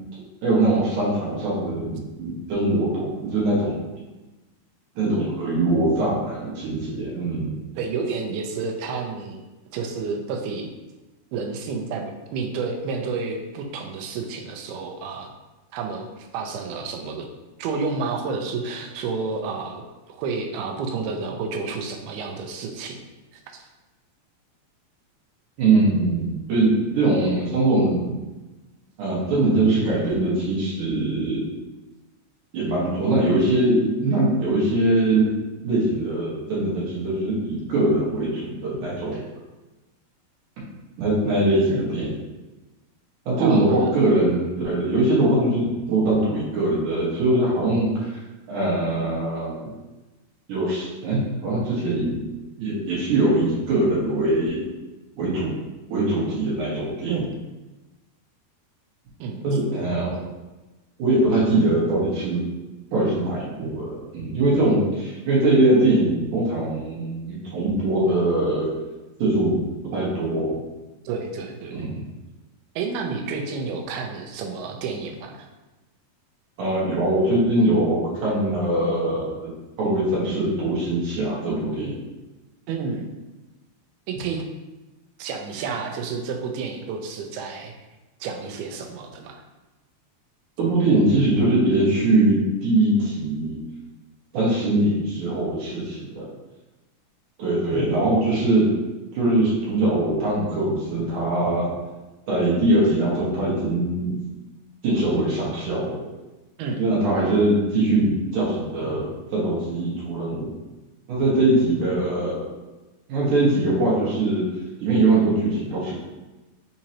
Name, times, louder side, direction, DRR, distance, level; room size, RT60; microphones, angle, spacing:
voice 1, 0.4-3.7 5.0-7.5 25.6-28.0 29.0-31.5 32.5-35.3 35.6-39.2 41.0-42.1 43.3-48.1 48.5-49.7 50.5-52.2 52.6-54.6 55.2-55.5 55.9-57.2 59.4-60.2 61.0-62.4 62.9-68.7 69.2-69.6 69.9-70.5 71.7-72.1 76.6-79.5 79.8-82.0 90.6-93.6 94.3-96.3 97.4-98.7 99.1-101.7 102.3-104.1 104.8-106.1 106.8-110.5 111.1-112.5 113.1-114.4 114.8-116.0, right 2 dB, 60° right, -7 dB, 2.6 m, -22 dB
voice 2, 7.8-9.4 9.7-10.7 11.3-15.3 15.7-16.1 16.3-17.3 17.6-23.0 23.3-23.7 41.7-41.9 43.4-43.9 57.1-57.3 59.2-59.5 71.1-71.8 72.8-75.5 82.7-83.1 84.1-84.5 85.2-87.7 88.2-89.4 97.7-97.9 106.6-106.8, right 4 dB, 85° right, 3 dB, 2.5 m, -30 dB
6.2 x 2.8 x 2.8 m, 1.1 s
omnidirectional pair, 4.4 m